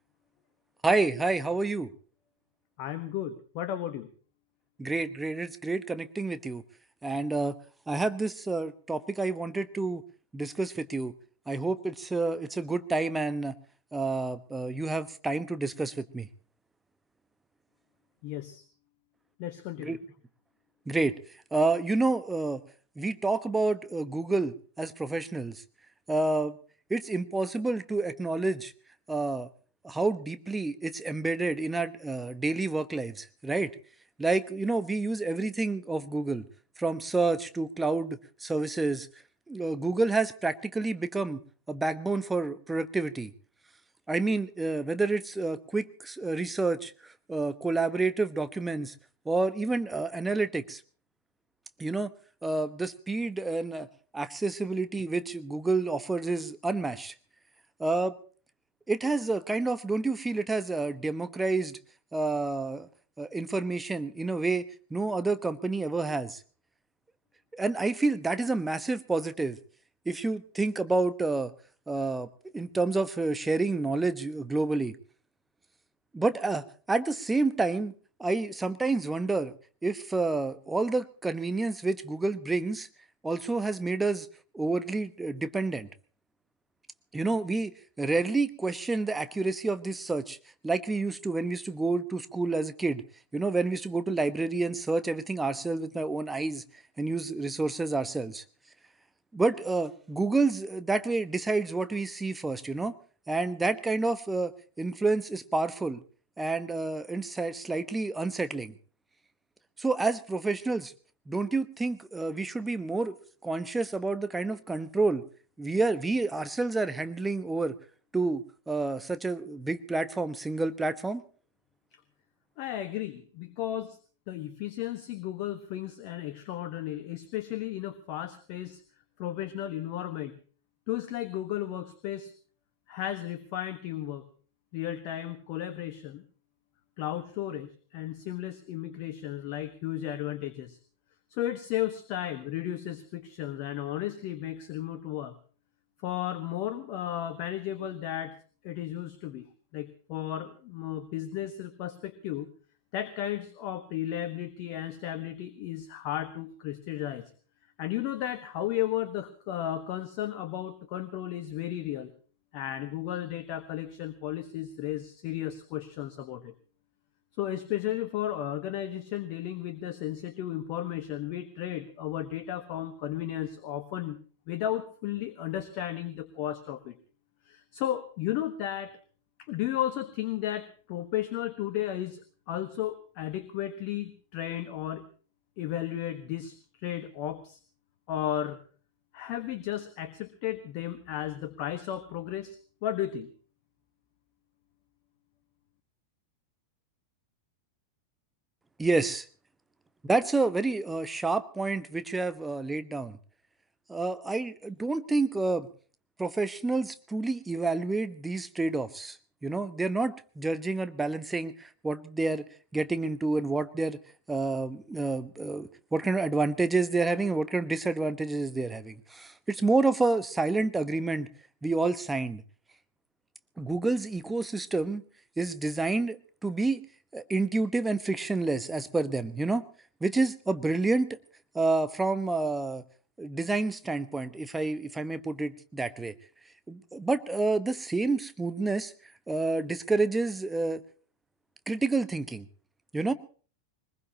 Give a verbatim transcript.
Hi, hi, how are you? I'm good. What about you? Great, great. It's great connecting with you. And uh, I have this uh, topic I wanted to discuss with you. I hope it's uh, it's a good time and uh, uh, you have time to discuss with me. Yes. Let's continue. Great. Great. Uh, you know, uh, we talk about uh, Google as professionals. Uh, it's impossible to acknowledge uh, how deeply it's embedded in our uh, daily work lives, right? Like, you know, we use everything of Google from search to cloud services. Uh, Google has practically become a backbone for productivity. I mean, uh, whether it's uh, quick uh, research, uh, collaborative documents, or even uh, analytics, you know, uh, the speed and uh, accessibility which Google offers is unmatched. Uh, it has a kind of, don't you feel it has uh, democratized uh, uh, information in a way no other company ever has? And I feel that is a massive positive if you think about uh, uh, in terms of uh, sharing knowledge globally. But uh, at the same time, I sometimes wonder if uh, all the convenience which Google brings also has made us overly uh, dependent. You know, we rarely question the accuracy of this search like we used to when we used to go to school as a kid. You know, when we used to go to library and search everything ourselves with my own eyes and use resources ourselves. But uh, Google's uh, that way decides what we see first, you know, and that kind of uh, influence is powerful and uh, and si- slightly unsettling. So as professionals, don't you think uh, we should be more conscious about the kind of control we are we ourselves are handling over to uh, such a big platform, single platform? I agree because the efficiency Google brings an extraordinary, especially in a fast-paced professional environment. Tools like Google Workspace has refined teamwork, real-time collaboration, cloud storage, and seamless immigration like huge advantages. So it saves time, reduces frictions, and honestly makes remote work for more uh, manageable that it is used to be. Like for more business perspective, that kinds of reliability and stability is hard to crystallize. And you know that, however, the uh, concern about control is very real, and Google data collection policies raise serious questions about it. So, especially for organization dealing with the sensitive information, we trade our data from convenience often without fully understanding the cost of it. So, you know that, do you also think that professional today is also adequately trained or evaluate these trade-offs, or have we just accepted them as the price of progress? What do you think? Yes, that's a very uh, sharp point which you have uh, laid down. Uh, I don't think uh, professionals truly evaluate these trade offs. You know, they're not judging or balancing what they're getting into and what they're, uh, uh, uh, what kind of advantages they're having and what kind of disadvantages they're having. It's more of a silent agreement we all signed. Google's ecosystem is designed to be uh, intuitive and frictionless as per them, you know, which is a brilliant uh, from uh, design standpoint, if I if I may put it that way. But uh, the same smoothness uh, discourages uh, critical thinking, you know.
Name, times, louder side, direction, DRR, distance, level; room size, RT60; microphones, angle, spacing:
voice 1, 0.8-1.9 4.8-6.6 7.0-7.6 7.9-10.0 10.3-11.1 11.5-13.6 13.9-16.3 19.8-20.0 20.9-21.2 21.5-22.6 23.0-25.6 26.1-26.6 26.9-28.7 29.1-29.5 29.8-33.7 34.2-36.4 36.8-39.1 39.5-43.3 44.1-48.9 49.2-50.8 51.8-52.1 52.4-53.9 54.1-57.1 57.8-58.2 58.9-61.8 62.1-62.9 63.2-64.6 64.9-66.4 67.5-69.6 70.0-71.5 71.9-72.3 72.5-75.0 76.1-77.9 78.2-79.5 79.8-82.9 83.2-84.3 84.5-85.9 87.1-87.7 88.0-90.4 90.6-93.0 93.3-96.6 97.0-98.4 99.3-102.9 103.3-104.5 104.8-106.0 106.4-108.7 109.8-110.9 111.3-113.1 113.4-115.3 115.6-117.7 118.1-121.2 198.8-199.3 200.0-203.2 203.9-205.7 206.2-209.2 209.4-212.4 212.7-214.0 214.3-221.3 221.6-222.4 223.6-225.0 225.4-226.8 227.1-229.6 230.0-231.2 231.5-232.8 233.2-236.1 236.7-238.9 239.3-240.8 241.7-242.4 242.9-243.1, right 3 dB, 10° right, 11 dB, 1.1 m, -29 dB
voice 2, 2.8-4.1 18.2-18.6 19.4-20.0 122.6-124.0 124.3-128.8 129.2-130.3 130.9-132.3 132.9-134.2 134.7-136.2 137.0-140.8 141.3-145.3 146.0-148.3 148.6-149.5 149.7-152.5 152.9-157.3 157.8-162.1 162.5-166.5 167.4-174.2 174.5-177.0 177.5-178.9 179.4-185.1 185.6-186.6 186.8-187.6 188.1-188.6 189.1-193.3, left 12 dB, 45° left, 10 dB, 1.4 m, -34 dB
22.5 x 20.5 x 2.9 m, 0.40 s
figure-of-eight pair, 90°, 0 cm